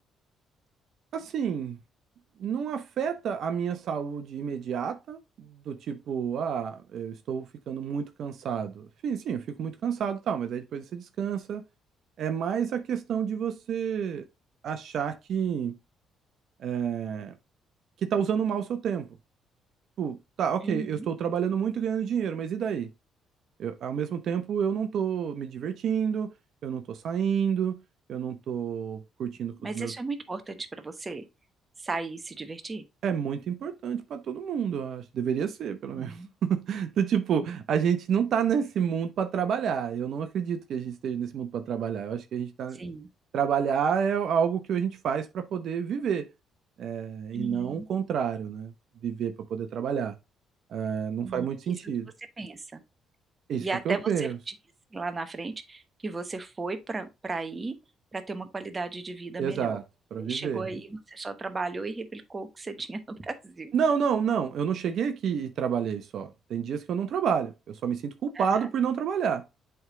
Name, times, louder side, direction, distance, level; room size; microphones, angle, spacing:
voice 1, 1.1-1.8 2.4-11.6 12.2-14.2 14.6-15.8 16.6-17.3 18.0-19.1 20.0-22.9 23.6-26.3 26.6-27.8 28.1-29.9 33.0-42.8 43.3-46.3 46.8-48.7 49.0-50.2 50.7-52.1 53.5-54.4 59.4-59.8 60.1-60.6 63.7-69.4, right 7 dB, 65° right, 0.8 m, -29 dB
voice 2, 20.6-21.1 29.6-31.3 31.8-32.8 35.9-36.3 37.4-37.5 42.7-43.1 47.3-47.8 51.2-51.9 52.4-52.8 53.6-54.3 54.9-57.7 58.1-59.8 60.2-63.7 68.3-68.7, right 3 dB, 25° right, 1.0 m, -35 dB
7.8 x 3.5 x 3.8 m
cardioid pair, 85°, 0 cm